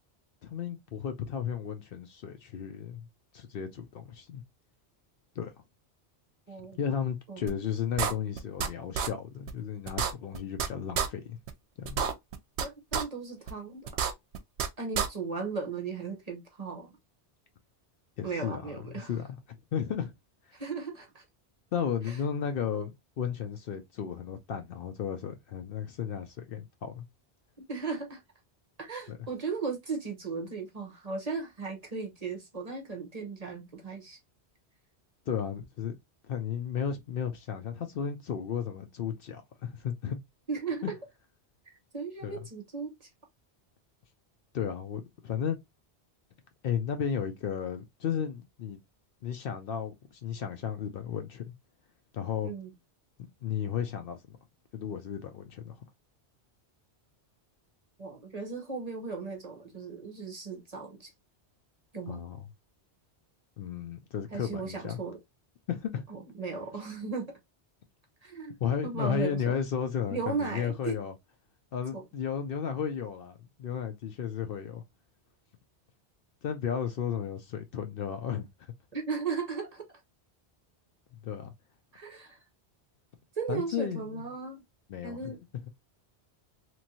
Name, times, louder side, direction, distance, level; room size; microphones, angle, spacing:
voice 1, 0.4-3.0 3.3-4.4 5.4-5.5 6.8-11.4 11.8-12.0 18.2-20.1 21.7-27.1 29.1-29.2 35.3-35.9 36.3-40.2 40.8-40.9 42.2-42.3 44.5-45.6 46.6-48.8 49.2-51.5 52.1-52.5 53.4-54.4 54.7-55.7 62.1-62.5 63.6-65.0 65.7-66.0 68.6-71.1 71.7-74.8 76.4-78.5 81.2-81.5 83.5-84.3 84.9-85.6, left 8 dB, 65° left, 0.7 m, -34 dB
voice 2, 6.5-6.8 7.3-7.6 12.6-14.0 14.8-16.9 18.2-19.1 20.5-21.2 22.1-22.2 27.7-28.2 28.8-34.2 40.5-41.0 41.9-43.1 52.4-52.7 58.0-61.1 61.9-62.2 64.3-65.2 66.1-67.4 68.2-68.5 68.8-69.6 70.1-71.0 71.9-72.0 78.9-79.9 81.9-82.4 83.4-84.6 85.0-85.4, right 4 dB, 40° right, 0.8 m, -36 dB
sound 1, 7.5-7.6 8.0-8.7 8.9-9.1 9.5-9.6 9.9-10.7 10.9-11.1 11.5-11.6 11.9-12.6 12.9-13.0 13.5-13.6 13.9-14.7 14.9-15.1, right 7 dB, 75° right, 0.8 m, -29 dB
3.0 x 2.5 x 2.7 m
omnidirectional pair, 1.1 m